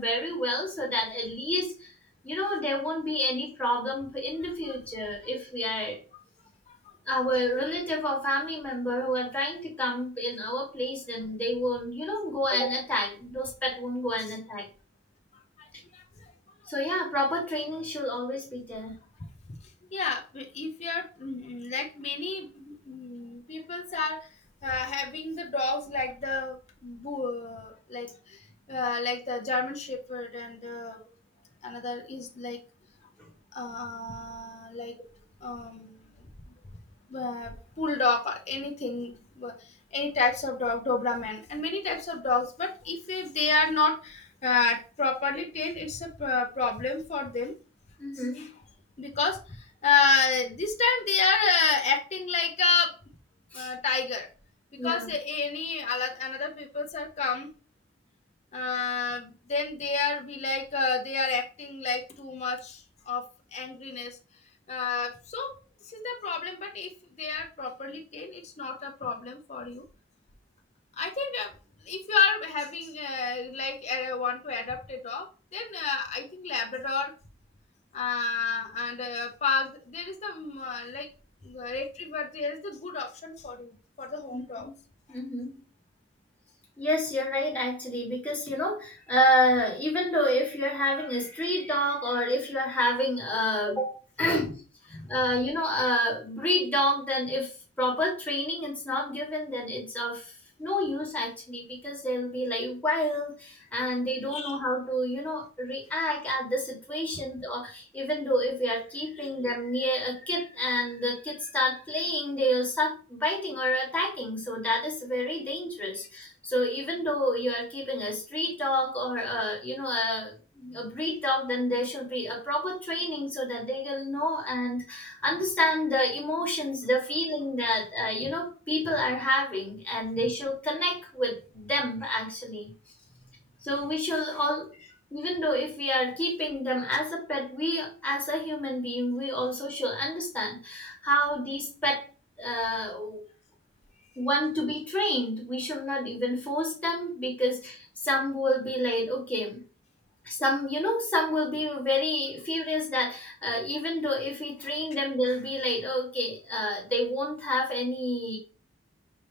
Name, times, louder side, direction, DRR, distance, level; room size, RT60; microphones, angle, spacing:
voice 1, 0.0-1.9 2.2-6.0 7.1-14.7 16.7-18.9 48.0-48.5 53.5-53.7 54.8-55.1 84.3-84.7 85.1-85.6 86.8-94.6 94.9-100.3 100.6-132.7 133.6-134.7 135.1-142.1 142.4-143.2 144.2-149.6 150.2-158.4, left 1 dB, 10° left, -3 dB, 1.4 m, -29 dB
voice 2, 4.7-5.1 15.6-15.7 15.9-16.0 19.9-24.3 24.6-28.4 28.7-31.0 31.6-32.6 33.5-35.0 35.4-36.0 37.1-47.5 48.1-48.5 49.0-52.9 53.5-54.3 54.8-57.5 58.5-63.2 63.5-64.2 64.7-65.5 65.9-66.9 67.2-69.8 71.0-71.5 71.9-75.3 75.5-77.1 77.9-81.1 81.4-84.7 94.9-95.1 104.3-104.6 109.2-109.3, left 4 dB, 35° left, 2 dB, 0.6 m, -30 dB
5.5 x 2.8 x 3.3 m, 0.35 s
head